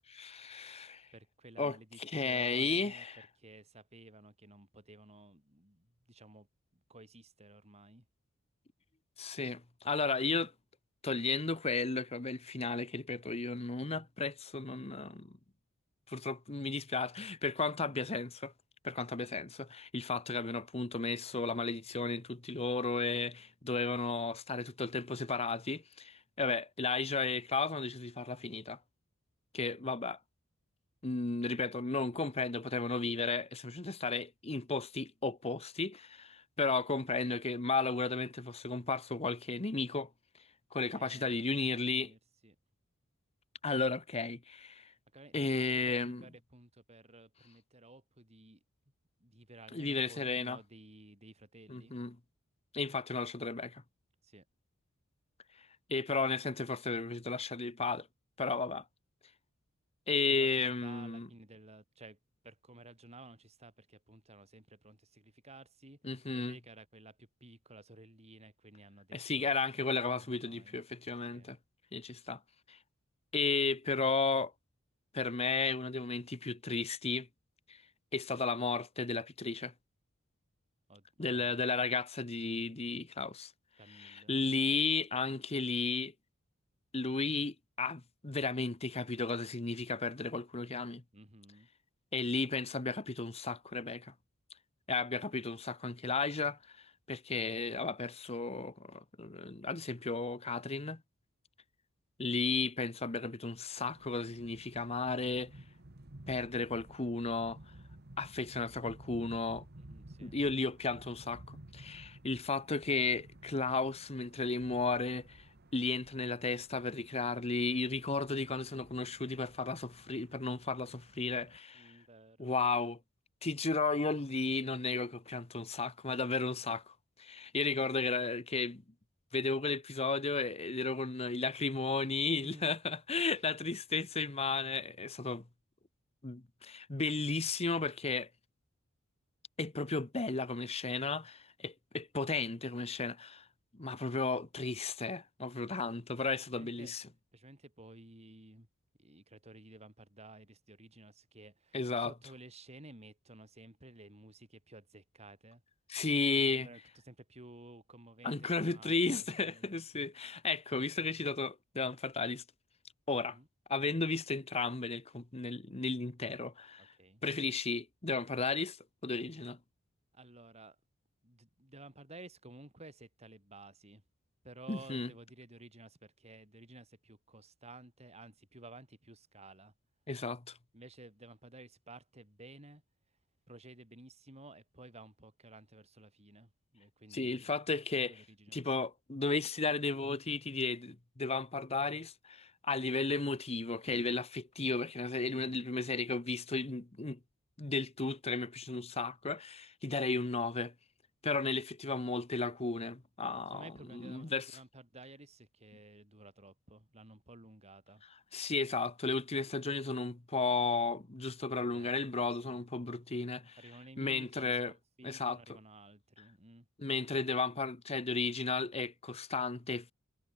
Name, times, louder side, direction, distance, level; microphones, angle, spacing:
voice 1, 0.1-1.1 1.6-3.3 9.2-10.5 11.0-15.4 16.1-18.5 18.8-28.8 29.5-30.2 31.0-40.1 40.7-42.1 43.6-44.9 45.3-46.2 49.7-50.6 51.7-52.2 52.7-53.8 55.9-58.1 58.4-58.8 60.1-61.3 66.0-66.6 69.1-71.6 71.9-72.4 72.7-72.8 73.3-74.5 75.1-77.3 78.1-79.7 81.2-83.5 83.9-86.1 86.9-91.0 92.1-94.1 94.9-96.6 97.1-101.0 102.2-105.5 106.3-107.6 108.2-109.6 110.2-115.4 115.7-121.9 122.4-123.0 123.4-126.9 127.2-128.8 129.3-135.4 136.2-138.3 139.6-143.4 143.7-147.0 151.7-152.1 155.9-156.7 158.2-162.4 163.1-163.4 163.7-166.9 167.2-168.8 169.0-169.6 174.7-175.1 180.1-180.6 187.1-188.1 188.5-197.2 197.6-200.7 201.2-203.6 203.9-204.4 208.3-213.6 214.0-214.7 215.0-215.4 216.8-219.9, left 4 dB, 30° left, 1.0 m, -34 dB
voice 2, 1.1-3.0 3.4-6.5 6.7-8.1 17.7-18.0 19.1-19.4 40.9-42.6 45.1-45.7 46.0-48.6 49.2-51.9 54.2-54.4 60.4-62.2 62.4-69.5 70.2-70.8 71.3-71.6 80.9-81.9 83.8-84.4 91.1-91.7 109.8-110.4 121.7-122.6 132.3-132.8 133.3-133.4 146.5-146.9 147.3-148.7 149.0-155.6 156.4-156.8 157.1-159.7 163.2-163.5 166.8-167.2 170.1-170.8 171.2-174.0 174.4-179.7 180.7-182.8 183.5-187.5 188.0-188.7 195.3-195.6 203.5-208.0 211.7-212.7 213.6-216.7, right 2 dB, 30° right, 7.0 m, -55 dB
sound 1, 103.8-121.6, right 1 dB, 50° right, 1.7 m, -56 dB
head